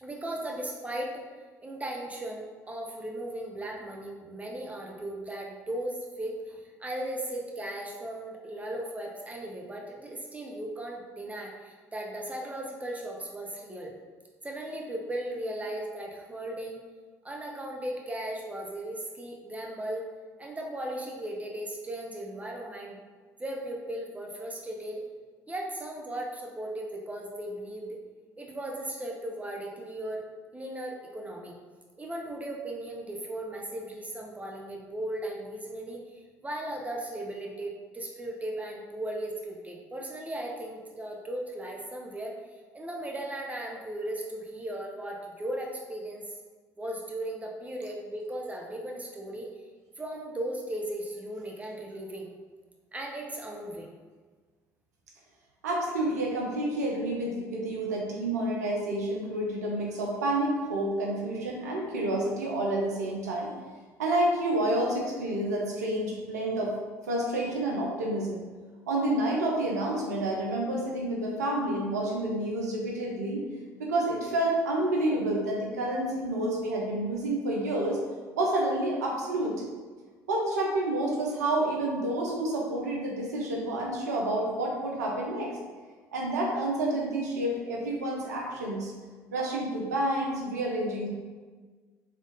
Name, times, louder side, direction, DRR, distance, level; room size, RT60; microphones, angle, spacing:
voice 1, 0.0-1.3 1.6-13.9 14.4-16.8 17.2-20.1 20.4-23.0 23.4-25.0 25.5-28.0 28.4-30.2 30.5-31.6 32.0-42.4 42.7-46.3 46.8-49.5 50.0-52.3 52.9-53.9, right 1 dB, 15° right, 0 dB, 1.0 m, -37 dB
voice 2, 55.6-63.5 64.0-66.7 67.0-68.4 68.9-73.4 73.8-78.0 78.4-79.6 80.3-85.6 86.1-88.9 89.3-91.1, right 1 dB, 90° right, -1 dB, 0.7 m, -29 dB
3.7 x 3.5 x 4.0 m, 1.4 s
hypercardioid pair, 60°, 9 cm